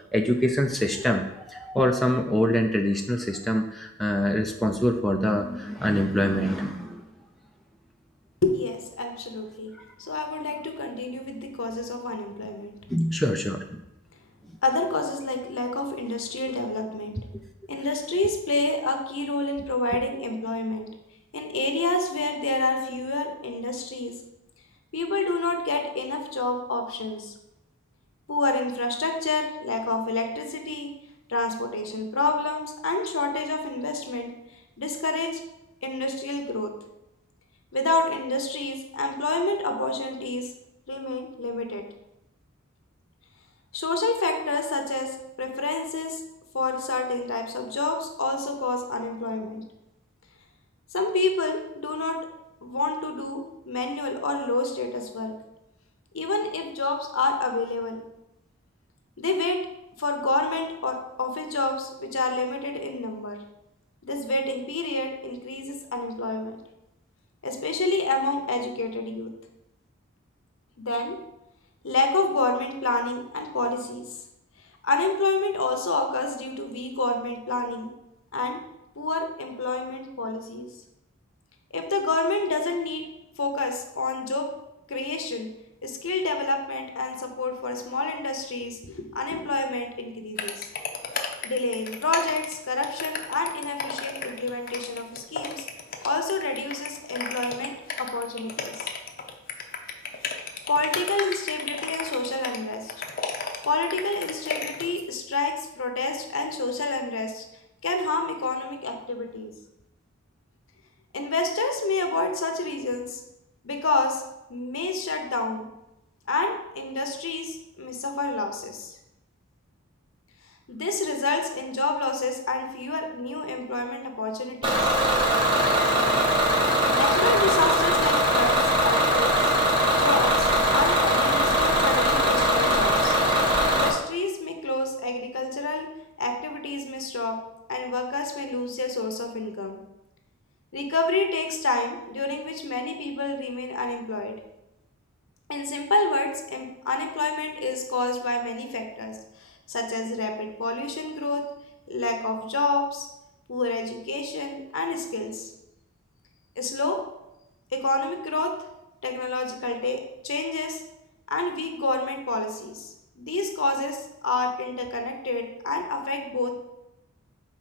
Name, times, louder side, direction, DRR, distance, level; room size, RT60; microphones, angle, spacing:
voice 1, 0.1-7.0 12.9-13.8, equal, ahead, 3 dB, 0.3 m, -25 dB
voice 2, 8.4-9.7 10.0-12.7 14.6-17.2 17.7-20.9 21.3-24.1 24.9-27.3 28.3-30.9 31.3-34.3 34.8-35.4 35.8-36.7 37.7-40.5 40.9-41.8 43.7-46.2 46.5-49.6 50.9-52.2 52.6-55.3 56.1-58.0 59.2-59.6 60.0-63.4 64.0-66.6 67.4-69.3 70.8-71.2 71.8-74.0 74.8-77.9 78.3-78.6 79.0-80.6 81.7-83.0 83.4-84.5 84.9-85.5 85.8-90.7 91.4-95.6 96.0-97.7 98.0-98.9 100.7-102.9 103.7-107.4 107.8-109.5 111.1-113.2 113.6-114.2 114.5-115.7 116.3-118.9 120.7-124.9 126.9-128.6 128.8-129.3 129.9-133.2 133.6-135.9 136.2-137.4 137.7-139.8 140.7-144.3 145.5-149.1 149.4-151.4 151.9-153.1 153.5-155.5 156.6-157.0 157.7-158.5 159.0-160.8 161.3-166.6, left 3 dB, 80° left, 5 dB, 0.9 m, -28 dB
sound 1, 90.4-105.0, left 5 dB, 45° left, 0.6 m, -33 dB
Bus / Engine, 124.6-133.9, equal, 25° right, 0.9 m, -21 dB
4.6 x 4.2 x 5.7 m, 0.89 s
head